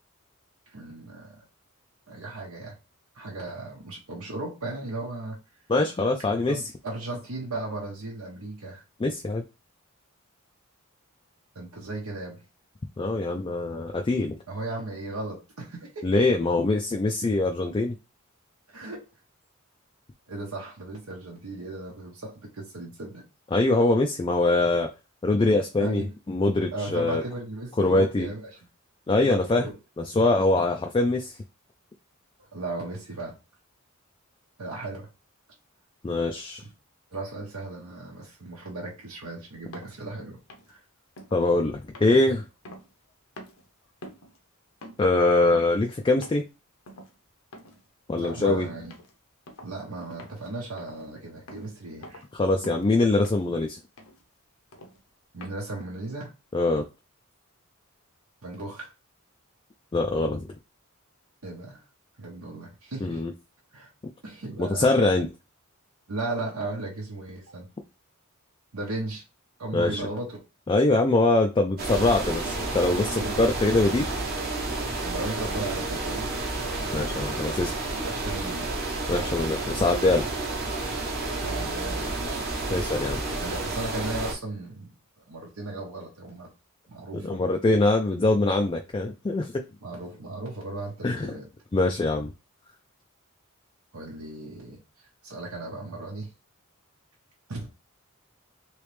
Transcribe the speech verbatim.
من أي حاجة يعني، حاجة مش مش أوروبا يعني، اللي هو ماشي خلاص عادي، ميسي. أرجنتين بقى، برازيل، أمريكا. ميسي عادي. ده أنت زي كده يا ابني. اه يا عم، قتيل. أهو يا عم، إيه غلط؟ ليه؟ ما هو ميسي ميسي ارجنتيني. إيه ده صح، أنا لسه أرجنتيني، إيه ده، أنا كنت مسقط القصة دي تصدق. ايوه هو ميسي، ما هو رودري أيوه. اسباني، أه مودريتش عشان آه، بعتبر إن ميسي أوروبي كرواتي. أوي عشان ايوه انا فاهم، أوروبي. بس هو هو حرفيا ميسي. لا هو ميسي فعلا. لا حلوة. ماشي. لا سؤال سهل، أنا بس المفروض أركز شوية عشان أجيب لك أسئلة حلوة. طب اقول لك ايه، آه... ليك في كيمستري ولا لا مش ما قوي؟ يعني، لا ما ما اتفقناش على كده، كيمستري إيه؟ خلاص يعني، مين اللي رسم موناليزا؟ مين رسم موناليزا؟ اه. فان جوخ. لا غلط. إيه ده؟ بجد والله. مم. متسرع لا انت. لا لا، أقول لك اسمه إيه، استنى. دافنشي. هم ماشي. بيلخبطوا. ايوه يا عم، هو انت اتسرعت، بس انت لو بس فكرت كده بدي. لو أنت طلعت ماشي يا عم، خلاص اسم. وحشة مني. وحشه منك، بس عديها لك. اسال يعني. بس أنا كمان أصلا مرتين أجاوب غلط، هم معروفة. مرتين ها، بتزود من عندك ها. معروف معروفة بقى عن التدريبات. ماشي يا عم. واللي أسألك أنا بقى المرة دي.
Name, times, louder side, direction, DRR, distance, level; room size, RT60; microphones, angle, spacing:
voice 1, 0.7-1.4 2.1-2.8 3.1-5.4 6.3-8.8 11.5-12.4 14.5-16.2 18.7-19.1 20.3-23.2 25.8-26.1 26.7-28.6 29.1-29.7 32.4-33.4 34.6-35.1 37.1-40.4 40.7-40.8 48.1-48.9 49.6-52.2 55.3-56.3 58.4-58.9 61.4-61.8 62.2-63.2 63.7-63.9 64.2-64.9 66.1-67.7 68.7-69.2 69.6-70.4 72.9-73.6 75.0-76.3 78.0-78.7 81.4-82.4 83.3-84.9 85.2-86.5 86.9-87.4 89.8-91.5 93.9-96.3 97.5-97.7, right 2 dB, 80° right, -2 dB, 0.9 m, -36 dB
voice 2, 5.7-6.6 9.0-9.4 13.0-14.3 16.0-18.0 23.5-24.9 25.2-27.2 27.8-28.3 29.1-29.7 30.0-31.4 36.0-36.6 41.3-42.4 45.0-46.4 48.1-48.7 52.3-53.8 56.5-56.8 59.9-60.4 63.0-63.3 64.6-65.3 69.7-70.0 70.7-74.1 76.9-77.7 79.1-80.3 82.7-83.2 87.2-89.6 91.0-91.3 91.7-92.3, left 2 dB, 20° left, 3 dB, 0.3 m, -23 dB
sound 1, 39.7-40.0 40.5-40.8 41.2-41.5 41.9-43.1 43.4-43.7 44.0-44.4 44.8-45.1 45.5-45.8 46.2-46.5 46.9-47.1 47.5-47.8 48.2-48.5 48.9-49.1 49.5-49.8 50.2-50.5 50.8-51.1 51.5-51.7 52.0-52.3 52.6-52.9 53.2-53.5 54.0-54.2 54.7-55.0 55.4-55.5, equal, 70° left, 0.8 m, -46 dB
sound 2, 71.8-84.3, right 2 dB, 45° right, 1.0 m, -30 dB
3.2 x 3.0 x 3.2 m, 0.29 s
head